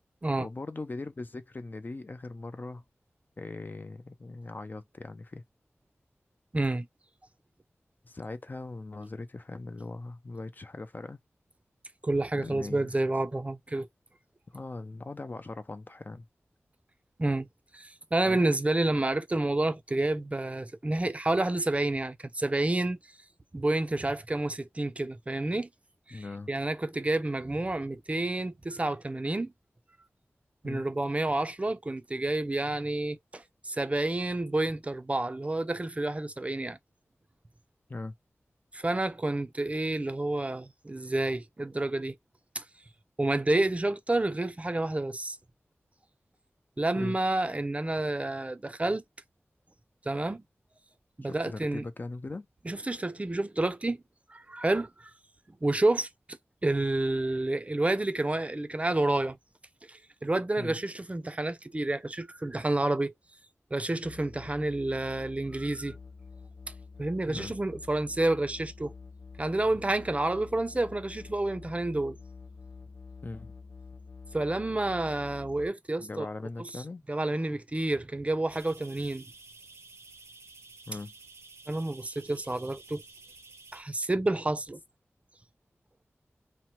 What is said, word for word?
اه. وبرضه جدير بالذكر إن دي آخر مرة آه، عيطت يعني فيها. امم. ساعتها ونظرتي فاهم اللي هو مبقتش حاجة فارقة. كل حاجة خلاص بقت إن زي بعضها كده. اه الوضع بقى شرف أنطح يعني. امم. انا فاهم؟ بالنسبة لي لما عرفت الموضوع أنا كنت جايب آه، ناحية حوالي واحد وسبعين، يعني كانت سبعين بوينت مش عارف كام وستين كده، فاهمني؟ اه. يعني انا كنت جايب مجموع ميتين وتسعة وتمانين من ال مم. اربعمية وعشرة، كنت جايب يعني سبعين بوينت اربعة اللي هو داخل في ال واحد وسبعين يعني. اه. فانا كنت ايه اللي هو ازاي إيه الدرجة دي؟ وما اتضايقتش اكتر غير في حاجة واحدة بس، مم. لما ان انا دخلت. تمام. شفت بدأت ان ترتيبك يعني وكده. ما شفتش ترتيبي، شفت درجتي. حلو. وشفت ال... الواد اللي كان وا... اللي كان قاعد ورايا. الواد ده انا مم. غششته في امتحانات كتير، يعني غششته في امتحان العربي، غششته في امتحان ال... الانجليزي، فاهمني؟ غششته اه. في الفرنساوي، غششته. كان عندنا اول امتحان كان عربي وفرنساوي، فانا غششته في اول امتحانين دول. مم. فلما وقفت يا جاب اسطى، على منك بص يعني. جاب على مني بكتير، كان جاب هو حاجه و80. اه. انا لما بصيت يا اسطى على درجته حسيت بالحسره.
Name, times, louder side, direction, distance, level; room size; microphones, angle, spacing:
voice 1, 0.4-2.8 3.4-5.4 8.0-11.2 12.3-12.9 14.5-16.2 18.2-18.5 26.1-26.5 30.6-30.9 37.9-38.1 47.0-47.2 51.2-52.5 60.6-60.8 67.2-67.5 73.2-73.5 76.0-77.0 80.9-81.1, left 3 dB, 40° left, 0.4 m, -40 dB
voice 2, 6.5-6.9 12.0-13.9 17.2-17.5 17.7-23.0 23.5-25.7 26.1-29.5 30.6-36.8 38.7-42.2 42.6-42.7 43.2-45.4 46.8-49.0 50.0-50.4 51.2-51.8 52.6-54.0 54.3-55.1 55.6-59.4 59.9-63.1 63.7-66.0 67.0-68.9 69.4-72.2 74.3-76.3 76.6-76.7 77.1-79.3 81.7-83.0 83.7-84.8, right 2 dB, 30° right, 0.4 m, -29 dB
sound 1, 64.0-75.7, left 4 dB, 75° left, 0.8 m, -48 dB
sound 2, 78.5-83.8, right 3 dB, 70° right, 0.6 m, -52 dB
2.8 x 2.1 x 2.9 m
wide cardioid pair, 50°, 5 cm